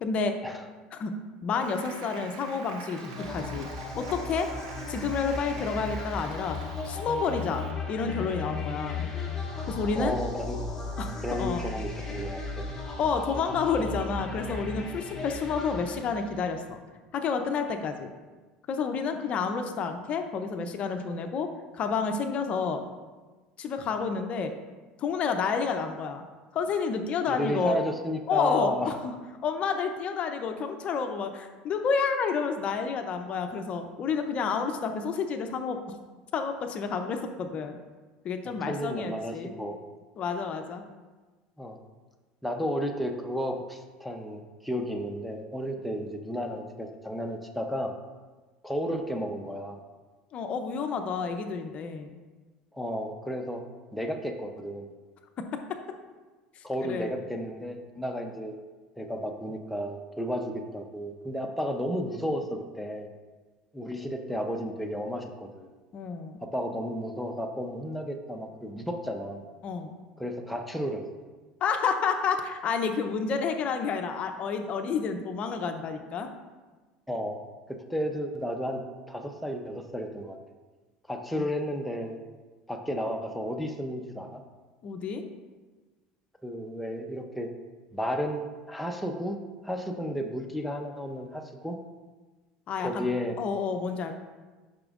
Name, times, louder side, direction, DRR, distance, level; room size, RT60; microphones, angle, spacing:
voice 1, 0.0-0.4 0.9-1.1 1.4-3.7 4.0-4.5 4.9-6.6 6.8-9.1 9.7-10.2 11.0-11.6 13.0-16.8 17.1-18.1 18.7-22.8 23.6-24.5 25.0-26.2 26.5-27.8 28.3-29.1 29.4-36.0 36.3-37.8 38.2-39.5 40.2-40.8 50.3-52.2 55.7-55.8 56.8-57.1 65.9-66.4 69.6-70.0 71.6-76.3 84.8-85.2 92.7-93.0 93.4-94.1, left 5 dB, 45° left, 6 dB, 0.6 m, -30 dB
Applause, 1.6-7.7, right 4 dB, 90° right, 1.0 m, -47 dB
sound 1, 3.0-16.6, left 3 dB, 20° left, 1.5 m, -36 dB
voice 2, 9.9-10.6 11.2-12.6 27.3-29.0 38.5-39.8 41.6-41.8 42.4-47.9 48.6-49.8 52.7-53.6 53.9-54.9 56.6-58.6 59.0-63.1 63.7-65.7 66.4-69.4 70.2-71.0 77.1-77.4 77.7-78.8 79.1-80.4 81.1-82.2 82.7-84.4 86.4-87.5 87.9-89.4 89.6-91.8 92.8-93.4, equal, ahead, 3 dB, 0.6 m, -33 dB
8.5 x 5.9 x 2.5 m, 1.3 s
supercardioid pair, 120°, 3 cm